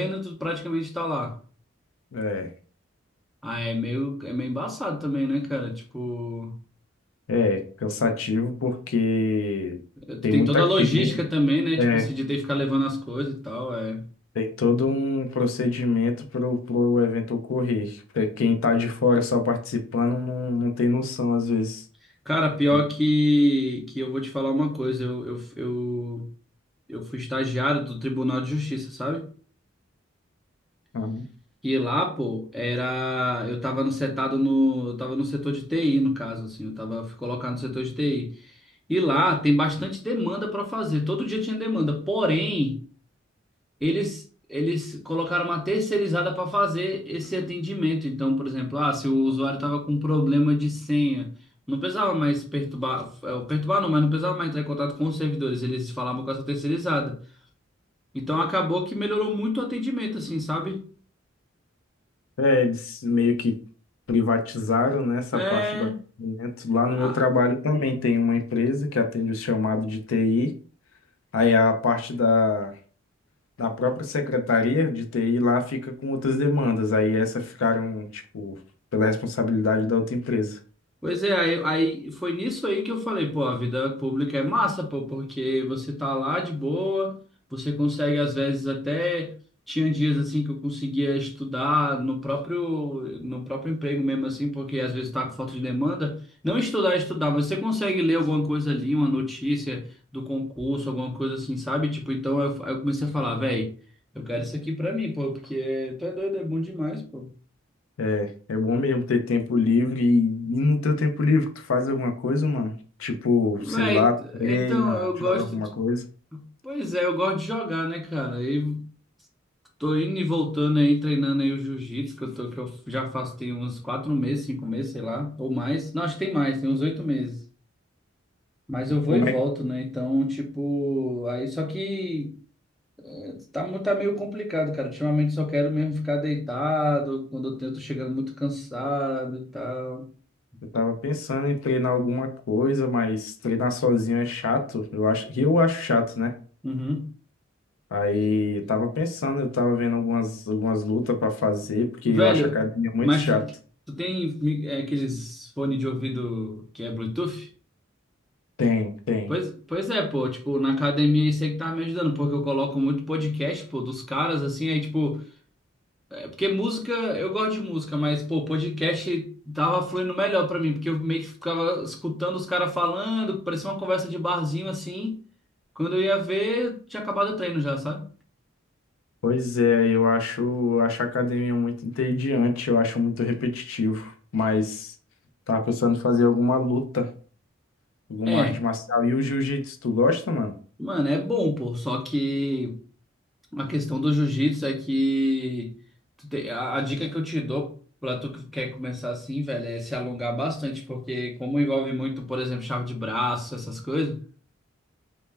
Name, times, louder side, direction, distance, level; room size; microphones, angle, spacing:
voice 1, 0.0-1.4 3.4-6.6 10.0-14.0 22.3-26.3 26.9-29.3 31.6-38.3 38.9-42.8 43.8-44.2 44.5-51.3 51.7-57.2 58.1-60.9 65.3-65.9 67.0-67.2 67.8-67.9 81.0-87.2 87.5-89.3 89.7-96.2 96.4-99.8 100.1-103.7 104.1-107.3 113.6-114.0 114.4-115.6 116.3-118.8 119.8-127.4 128.7-132.3 133.0-140.1 146.6-147.1 152.1-152.5 153.0-153.5 153.9-157.5 159.3-165.2 166.1-175.2 175.8-178.1 188.3-188.6 190.8-192.8 193.5-195.7 196.3-197.7 198.0-204.2, left 1 dB, ahead, 0.4 m, -26 dB
voice 2, 2.1-2.5 7.3-9.8 10.2-11.1 11.8-12.1 14.4-21.8 22.7-22.8 30.9-31.3 62.4-63.5 64.1-65.9 66.2-70.5 71.3-72.7 73.6-78.6 78.9-80.6 108.0-112.7 113.0-116.0 129.1-129.3 140.7-146.3 147.9-153.4 158.6-159.3 179.2-184.9 185.5-187.1 188.1-190.5, left 4 dB, 90° left, 0.4 m, -24 dB
2.1 x 2.1 x 3.2 m
head